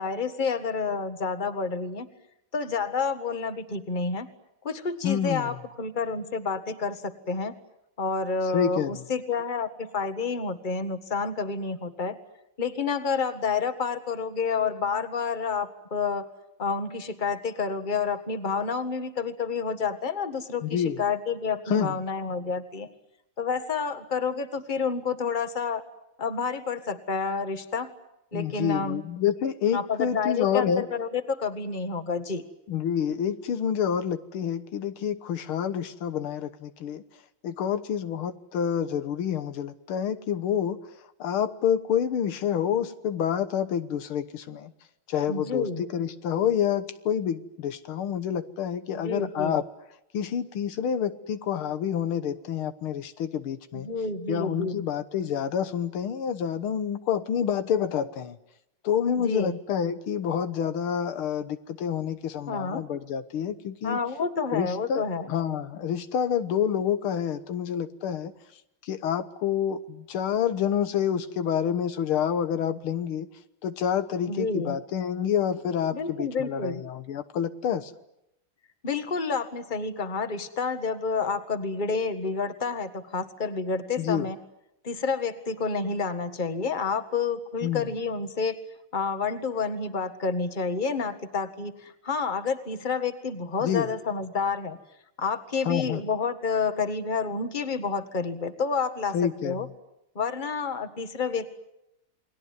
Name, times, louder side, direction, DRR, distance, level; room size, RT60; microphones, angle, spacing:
voice 1, 0.0-2.1 2.5-4.3 4.6-7.5 8.0-12.2 12.6-16.3 16.6-22.9 23.4-25.8 26.2-27.9 28.3-29.0 29.7-32.4 45.3-45.8 48.9-49.6 53.7-54.8 59.2-59.6 62.5-62.8 63.8-65.3 74.3-74.8 75.9-76.8 78.8-84.4 84.8-88.6 88.9-94.8 95.2-99.2 99.4-99.7 100.2-101.6, left 5 dB, 25° left, 9 dB, 1.7 m, -29 dB
voice 2, 5.0-5.6 8.5-9.0 20.6-21.0 21.7-22.0 28.3-30.8 32.7-37.0 37.4-40.8 41.2-44.7 45.1-49.6 50.1-53.9 54.3-58.4 58.8-64.0 64.5-65.0 65.3-68.3 68.8-73.3 73.6-77.9 84.0-84.3 87.6-87.8 93.6-93.9 95.7-96.0 99.1-99.7, left 8 dB, 90° left, 11 dB, 2.1 m, -28 dB
29.5 x 21.0 x 9.5 m, 0.85 s
omnidirectional pair, 2.3 m